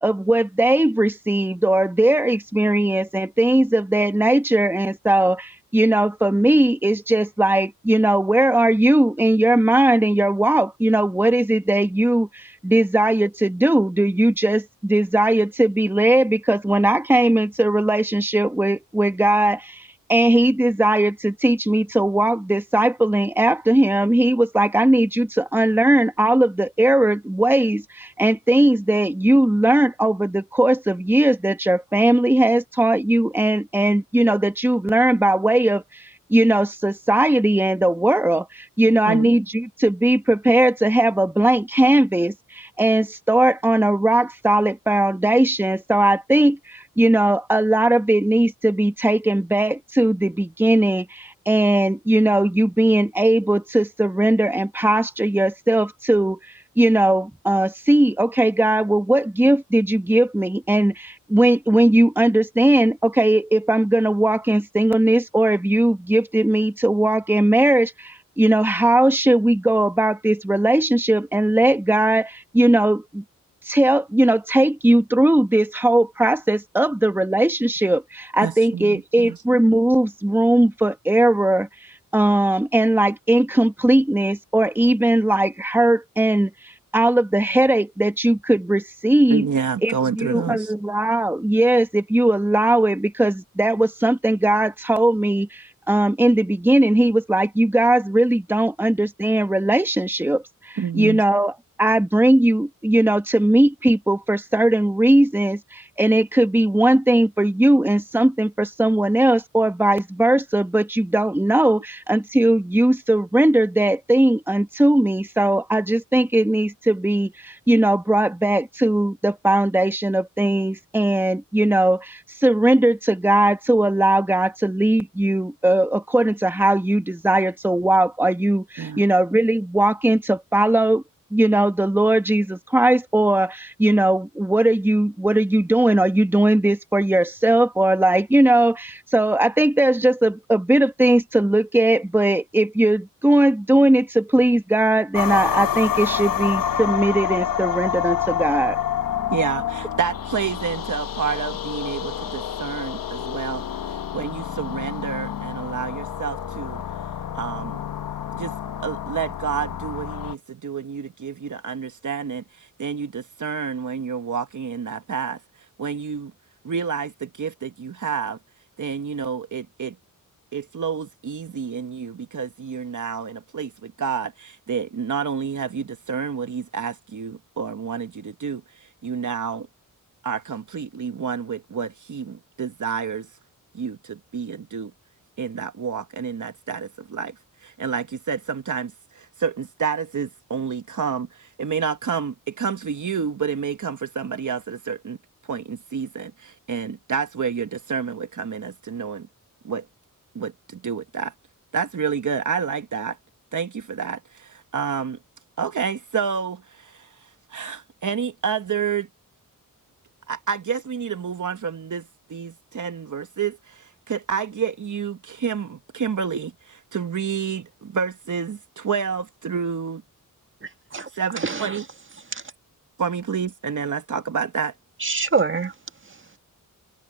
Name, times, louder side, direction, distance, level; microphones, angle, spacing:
voice 1, 0.0-56.4 56.8-73.2 73.6-89.4 89.8-101.5 101.8-131.0 131.3-148.8, right 1 dB, 5° right, 1.3 m, -19 dB
voice 2, 38.8-39.3 78.4-79.4 89.3-90.7 100.8-101.2 128.8-129.0 149.3-153.6 153.9-156.8 157.3-157.8 158.3-158.5 158.8-165.4 165.8-166.3 166.6-168.4 168.8-170.0 170.5-178.6 179.0-179.7 180.2-183.3 183.7-184.9 185.4-187.3 187.6-195.2 195.5-199.3 199.6-199.9 200.3-201.3 201.7-203.2 203.5-205.2 205.6-207.1 207.5-209.1 210.3-220.0 221.1-221.8 223.0-224.7, right 6 dB, 60° right, 1.3 m, -28 dB
sound 1, 145.1-160.3, left 9 dB, 80° left, 1.0 m, -28 dB
voice 3, 220.6-221.1 221.3-221.8 222.3-222.4 225.0-225.7 226.0-226.2, right 4 dB, 35° right, 1.7 m, -26 dB
wide cardioid pair, 100°, 33 cm